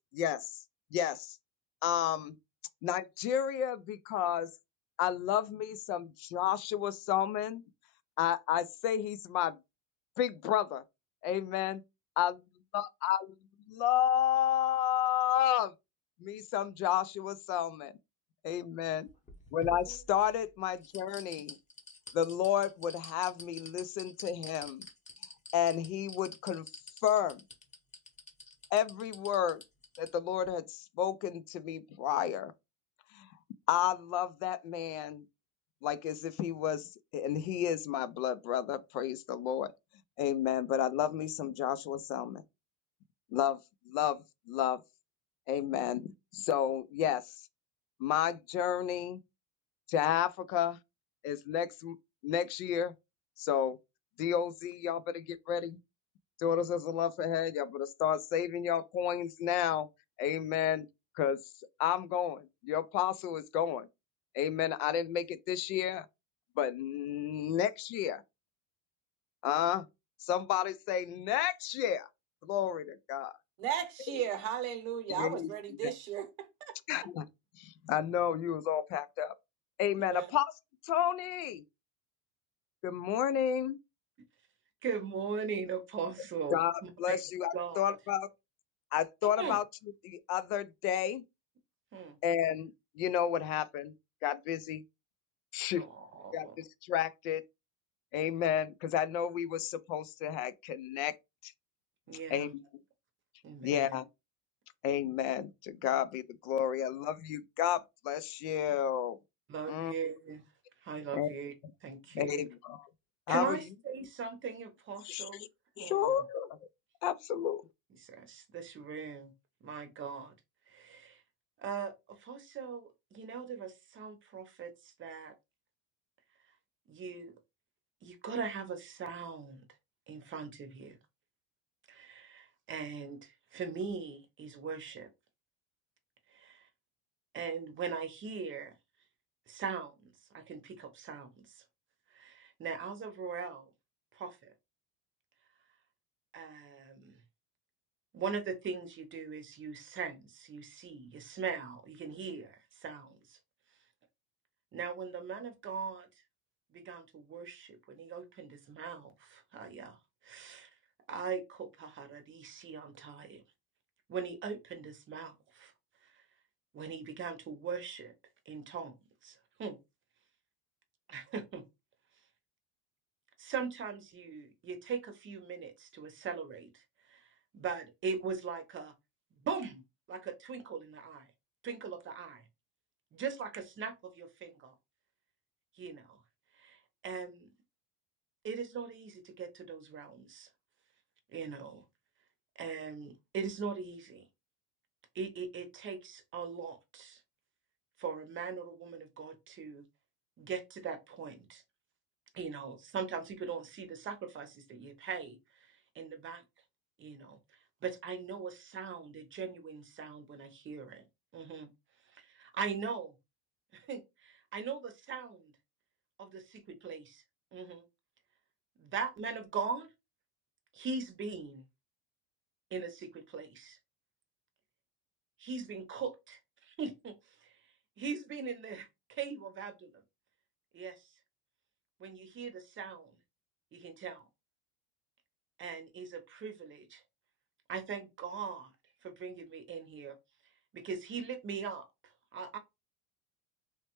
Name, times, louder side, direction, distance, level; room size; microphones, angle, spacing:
voice 1, 0.1-0.5 0.9-1.4 1.8-2.4 2.8-4.5 5.0-7.6 8.2-9.6 10.2-10.8 11.2-11.8 12.2-12.4 12.7-13.3 13.7-15.7 16.2-17.9 18.4-19.1 19.5-21.6 22.1-24.9 25.5-26.7 27.0-27.4 28.7-29.6 30.0-32.5 33.1-33.3 33.7-35.2 35.8-39.7 40.2-42.4 43.3-43.6 43.9-44.8 45.5-46.1 46.3-47.3 48.0-49.2 49.9-50.8 51.2-52.0 52.2-52.9 53.4-53.8 54.2-55.8 56.4-59.9 60.2-60.9 61.2-61.4 61.8-63.9 64.3-66.1 66.6-68.2 69.4-69.9 70.2-72.1 72.4-73.3 75.1-75.5 75.8-75.9 76.9-77.3 77.6-79.3 79.8-80.5 80.8-81.6 82.8-83.8 86.5-88.3 88.9-89.6 90.0-91.2 92.2-93.9 94.2-94.8 95.5-95.8 96.3-97.4 98.1-101.1 101.4-101.5 102.3-102.6 103.6-104.1 104.8-109.2 109.7-109.9 111.1-111.3 112.1-112.9 113.3-113.6 115.0-115.3 115.8-116.6 117.0-117.7, left 10 dB, 90° left, 0.5 m, -31 dB
sound 1, 19.1-20.4 20.8-30.1 30.4-30.5, left 2 dB, 15° left, 0.8 m, -47 dB
voice 2, 73.6-76.7 80.0-80.3, right 10 dB, 85° right, 0.8 m, -36 dB
voice 3, 84.8-87.2 87.5-88.0 89.4-89.6 91.9-92.2 95.8-96.6 102.1-102.5 103.4-104.0 109.5-110.4 110.8-111.5 111.8-112.5 113.3-115.4 115.8-116.2 118.0-119.3 119.6-120.3 120.7-121.2 121.6-125.3 126.9-127.3 128.0-129.7 130.1-131.0 131.9-135.1 136.3-136.6 137.3-138.7 139.5-141.5 142.1-143.7 144.1-144.5 146.3-147.1 148.1-153.4 154.7-156.1 156.7-160.0 160.2-160.7 161.1-163.4 164.1-165.7 166.7-168.1 168.5-168.9 169.2-169.8 171.1-171.6 173.4-176.7 177.1-177.2 177.5-178.9 179.4-179.8 180.1-181.2 181.6-182.4 183.1-184.7 185.8-186.2 186.6-186.8 187.0-187.5 188.4-190.5 191.3-191.8 192.6-194.2 195.1-197.2 198.0-199.8 200.4-201.6 202.3-205.4 206.0-206.4 207.0-207.4 207.8-211.0 211.3-211.7 212.4-213.1 213.7-215.5 216.2-217.2 217.5-217.8 218.8-219.9 220.7-221.6 222.7-223.8 225.4-226.4 226.7-227.1 228.0-230.0 230.7-231.0 232.0-233.2 233.7-234.2 235.6-237.0 237.7-238.7 239.0-240.1 240.7-241.8 242.3-242.6, right 5 dB, 30° right, 0.7 m, -40 dB
3.2 x 2.2 x 2.9 m
supercardioid pair, 120°, 42 cm